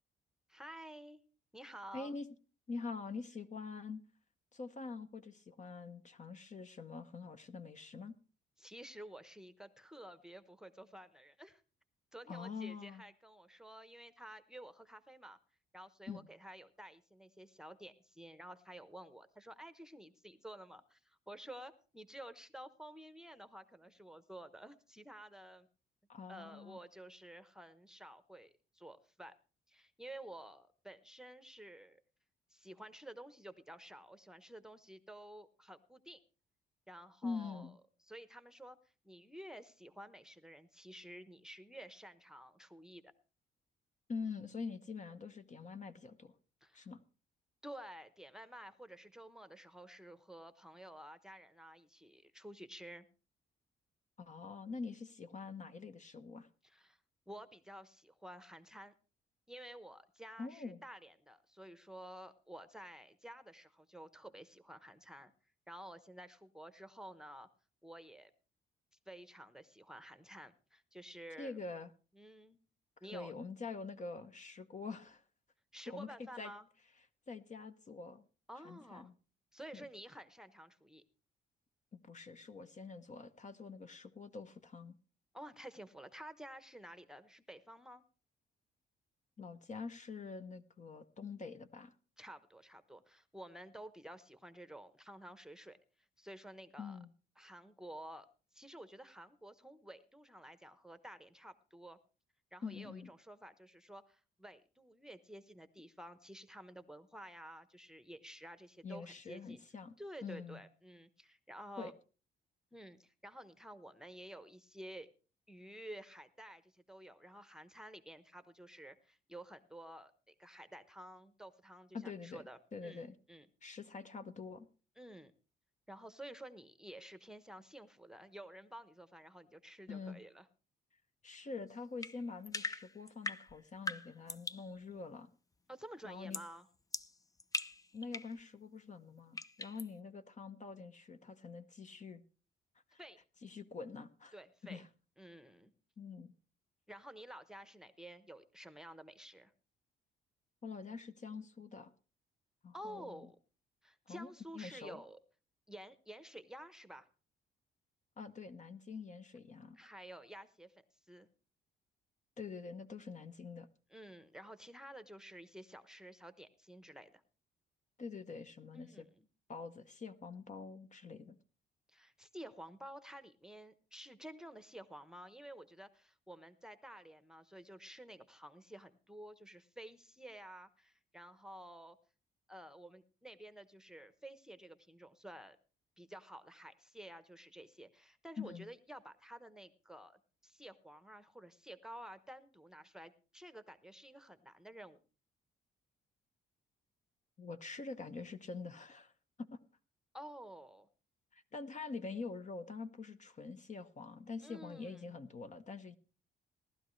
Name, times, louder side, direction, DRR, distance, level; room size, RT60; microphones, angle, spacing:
voice 1, 0.5-1.2 1.5-2.1 8.6-11.6 12.1-15.4 15.7-25.7 26.3-29.3 29.7-32.0 32.5-36.2 36.9-37.7 38.0-38.8 39.0-43.1 46.6-46.9 47.6-53.0 56.6-57.0 57.3-58.9 59.5-65.3 65.7-67.5 67.8-68.3 69.1-71.6 72.2-72.6 73.0-73.3 75.7-76.7 78.5-79.1 79.5-81.0 85.3-88.0 92.2-95.8 96.2-97.0 97.4-98.3 98.5-102.0 102.5-109.6 110.0-111.9 112.7-115.1 115.5-123.5 125.0-125.3 125.9-130.5 135.7-136.7 143.0-143.2 144.3-144.8 145.2-145.7 146.9-149.5 152.7-153.4 153.8-155.2 155.7-157.1 159.7-161.3 163.9-167.2 168.7-169.3 171.9-182.0 182.5-185.6 186.0-195.0 200.1-200.9 204.4-205.1, right 1 dB, 5° right, 12 dB, 0.9 m, -52 dB
voice 2, 1.9-2.2 2.7-4.0 4.5-8.2 12.3-13.0 16.1-16.3 26.1-26.8 37.2-37.8 44.1-46.3 46.7-47.0 54.2-56.5 60.4-60.8 71.4-71.9 73.1-75.2 75.9-76.1 76.4-76.5 77.3-78.2 78.6-79.1 79.7-79.8 81.9-85.0 89.4-91.9 96.8-97.1 102.6-103.1 108.8-109.9 110.2-110.6 111.8-111.9 121.9-122.4 122.7-123.1 123.6-124.7 129.9-130.2 131.2-135.3 136.0-136.4 137.9-142.2 142.9-143.0 143.4-144.4 144.6-144.9 146.0-146.3 150.6-151.9 152.6-153.3 154.1-154.3 154.5-155.0 158.2-159.8 162.4-163.7 168.0-169.1 169.5-171.4 188.4-188.7 197.4-199.1 199.4-199.6 201.3-206.0, left 4 dB, 40° left, 9 dB, 1.0 m, -45 dB
sound 1, 132.0-134.7 136.3-136.5 136.9-138.4 139.4-139.9, left 3 dB, 15° left, 0.6 m, -41 dB
18.0 x 12.0 x 3.2 m, 0.34 s
cardioid pair, 90°, 20 cm